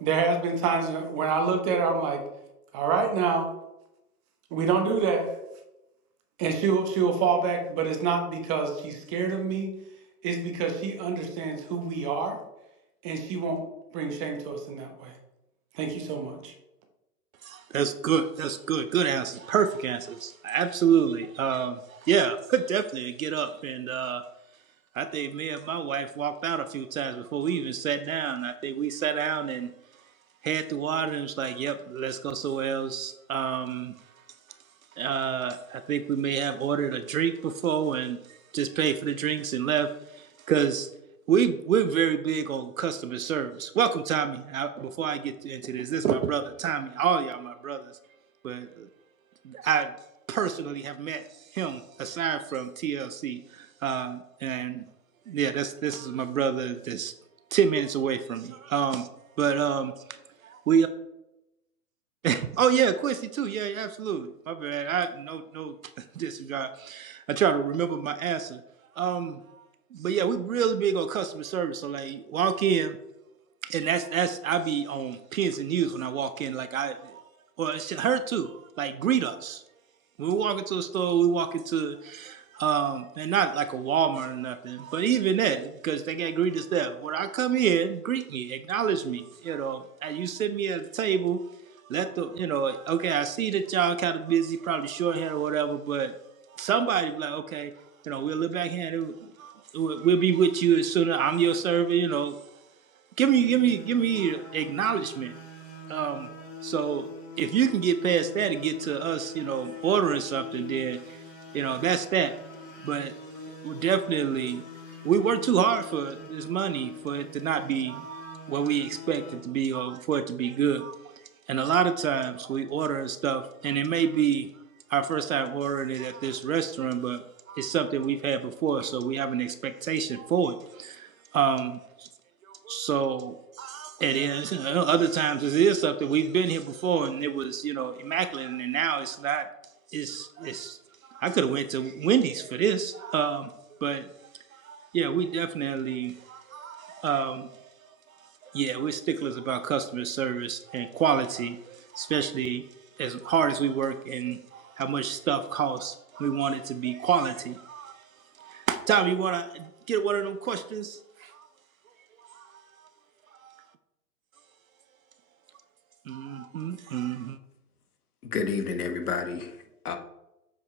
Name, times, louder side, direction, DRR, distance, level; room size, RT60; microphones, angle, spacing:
voice 1, 0.0-2.2 2.7-3.5 4.5-5.3 6.4-9.7 10.2-12.4 13.0-13.6 13.9-15.1 15.7-16.5, right 5 dB, 20° right, 4 dB, 0.8 m, -27 dB
voice 2, 17.4-24.2 24.9-29.7 30.4-33.9 35.0-40.9 41.3-47.9 48.4-48.9 49.4-49.9 50.3-54.8 55.3-57.1 57.5-59.1 59.4-60.2 60.4-60.9 62.2-68.6 69.0-69.6 69.9-73.0 73.6-77.2 77.6-79.6 80.2-91.4 91.9-96.1 96.5-97.7 98.0-102.4 103.2-105.3 105.9-106.3 106.6-107.1 107.4-111.2 111.5-112.3 112.8-113.1 113.6-114.6 115.0-121.1 121.5-124.5 124.9-132.1 132.5-139.5 139.9-140.8 141.0-143.5 143.8-144.1 144.5-147.7 148.2-152.6 153.0-158.0 158.4-161.5 162.3-162.6 163.4-163.5 166.1-167.4, right 8 dB, 60° right, 11 dB, 0.6 m, -27 dB
sound 1, 103.2-119.4, left 4 dB, 20° left, 1.3 m, -43 dB
voice 3, 168.2-170.0, left 5 dB, 65° left, 6 dB, 1.2 m, -30 dB
7.3 x 5.2 x 3.2 m, 0.90 s
hypercardioid pair, 135°, 48 cm